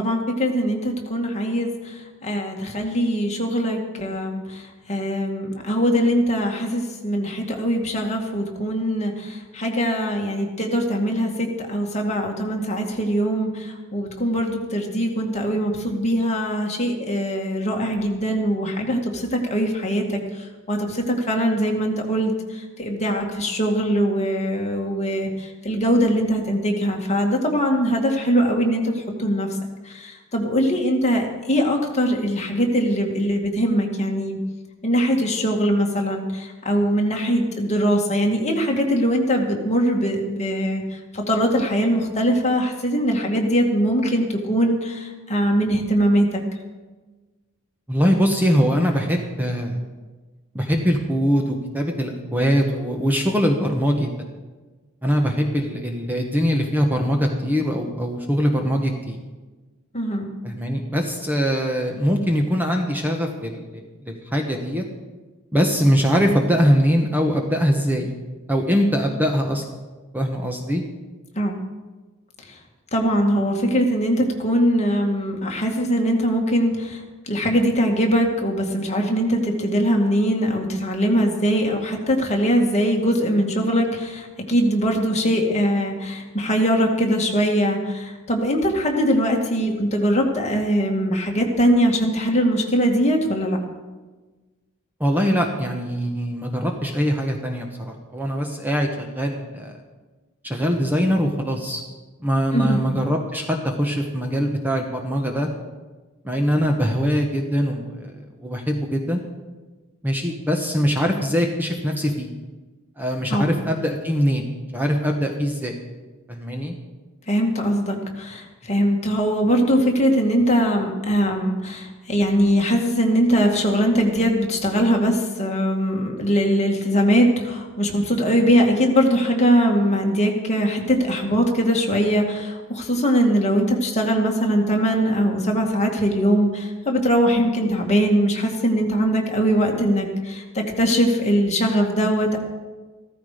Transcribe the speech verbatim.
طبعًا فكرة إن أنت تكون عايز آآ تخلّي شغلك آمم، آمم، هو ده اللي أنت حاسس من ناحيته أوي بشغف، وتكون حاجة يعني بتقدر تعملها ست أو سبع أو تمن ساعات في اليوم، وبتكون برضه بترضيك وأنت أوي مبسوط بيها، شيء آآ رائع جدًا، وحاجة هتبسطك أوي في حياتك، وهتبسطك فعلًا زي ما أنت قُلت في إبداعك في الشغل و وفي الجودة اللي أنت هتنتجها، فده طبعًا هدف حلو أوي إن أنت تحطه لنفسك. طب قُل لي أنت إيه أكتر الحاجات اللي اللي بتهمك، يعني من ناحية الشغل مثلًا أو من ناحية الدراسة، يعني إيه الحاجات اللي وأنت بتمُر ب بفترات الحياة المختلفة حسيت إن الحاجات ديّة ممكن تكون آآ من اهتماماتك؟ والله بُصّي، هو أنا باحب باحب الكود وكتابة الأكواد و والشغل البرمجي ده، أنا باحب ال ال الدنيا اللي فيها برمجة كتير أو أو شغل برمجي كتير، اهم. فاهماني؟ بس آه، ممكن يكون عندي شغف لل لل للحاجة ديّة، بس مش عارف أبدأها منين أو أبدأها إزاي أو إمتى أبدأها أصلًا، فاهمة قصدي؟ آه. طبعًا هو فكرة إن أنت تكون آمم حاسس إن أنت ممكن الحاجة دي تعجبك وبس مش عارف إن أنت تبتدي لها منين أو تتعلمها إزاي أو حتى تخلّيها إزاي جزء من شغلك، أكيد برضه شيء آآ محيّرك كده شوية. طب أنت لحد دلوقتي كنت جرّبت آمم حاجات تانية عشان تحل المشكلة ديّة والّا لأ؟ والله لأ، يعني ما جرّبتش أي حاجة تانية بصراحة، هو أنا بس قاعد شغّال شغّال designer وخلاص، ما ما ما اهم. جرّبتش حتى أخُش في مجال بتاع البرمجة ده، مع إن أنا باهواه جدًا و وباحبه جدًا ماشي، بس مش عارف إزاي أكتشف نَفْسي فيه، آآ مش عارف آه. أبدأ فيه منين، مش عارف أبدأ فيه إزاي، فاهماني؟ فهمت قصدك، فهمت. هو برضه فكرة إن أنت آمم، يعني حاسس إن أنت في شغلانتك ديّة بتشتغلها بس آمم، للالتزامات ومش مبسوط أوي بيها، أكيد برضه حاجة مأدياك حتّة إحباط كده شوية، وخصوصًا إن لو أنت بتشتغل مثلًا تمن أو سبع ساعات في اليوم، فبتروّح يمكن تعبان، مش حاسس إن أنت عندك أوي وقت إنك تكتشف الشغف دوّة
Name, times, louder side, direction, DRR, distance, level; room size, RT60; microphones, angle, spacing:
voice 1, 0.0-29.5 29.8-34.4 34.8-46.4 59.9-60.3 71.4-71.6 72.9-93.6 102.5-102.8 113.3-113.5 117.3-142.4, equal, 30° left, 1 dB, 2.1 m, -21 dB
voice 2, 47.9-49.8 50.5-54.1 55.0-59.2 60.4-64.8 65.5-68.1 68.5-69.6 70.1-70.8 95.0-99.7 100.4-101.8 102.2-105.5 106.2-109.2 110.0-112.3 113.0-114.4 114.7-115.8 116.3-116.8, equal, 10° right, 2 dB, 1.2 m, -22 dB
15.0 x 14.0 x 5.1 m, 1.3 s
head